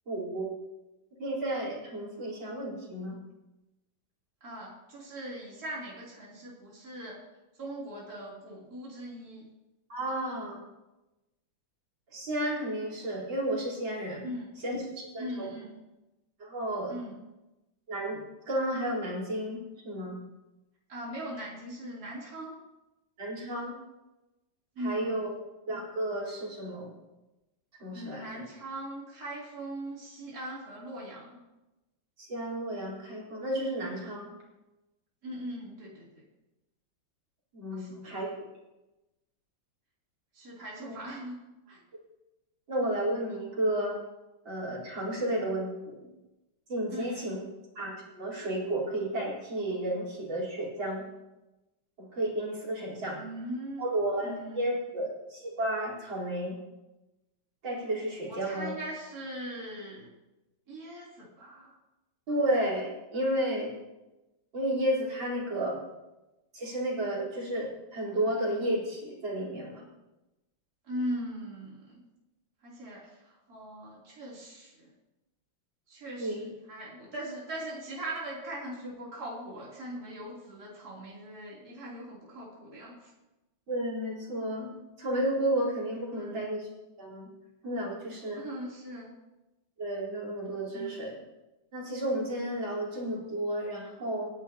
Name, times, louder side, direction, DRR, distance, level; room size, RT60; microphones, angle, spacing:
voice 1, 0.1-0.5 1.2-3.2 9.9-10.6 12.1-14.3 14.6-15.5 16.4-16.9 17.9-18.2 18.5-19.6 19.8-20.2 23.2-23.7 24.8-25.3 25.7-26.9 27.8-28.4 32.2-34.3 37.5-38.3 40.8-41.0 42.7-44.0 44.5-46.1 46.7-47.4 47.8-51.1 52.0-53.2 53.8-56.6 57.6-58.7 62.3-63.7 64.5-65.8 66.5-69.8 76.2-76.5 83.7-84.7 85.0-86.7 87.0-87.3 87.6-88.4 89.8-91.1 91.7-94.3, right 1 dB, 80° right, -4 dB, 5.0 m, -32 dB
voice 2, 4.4-7.2 7.6-9.4 14.2-14.5 15.2-15.8 16.9-17.2 20.9-22.5 24.8-25.2 27.9-31.4 35.2-36.1 37.8-38.2 40.3-41.4 41.7-41.8 46.9-47.2 53.0-53.9 54.2-54.7 58.3-60.0 60.7-61.7 65.5-65.7 70.8-71.9 72.6-74.7 75.9-76.4 76.7-83.1 86.1-86.4 88.3-89.1 90.7-91.0, right 1 dB, 50° right, -6 dB, 3.9 m, -40 dB
29.0 x 10.5 x 2.9 m, 1.0 s
omnidirectional pair, 2.0 m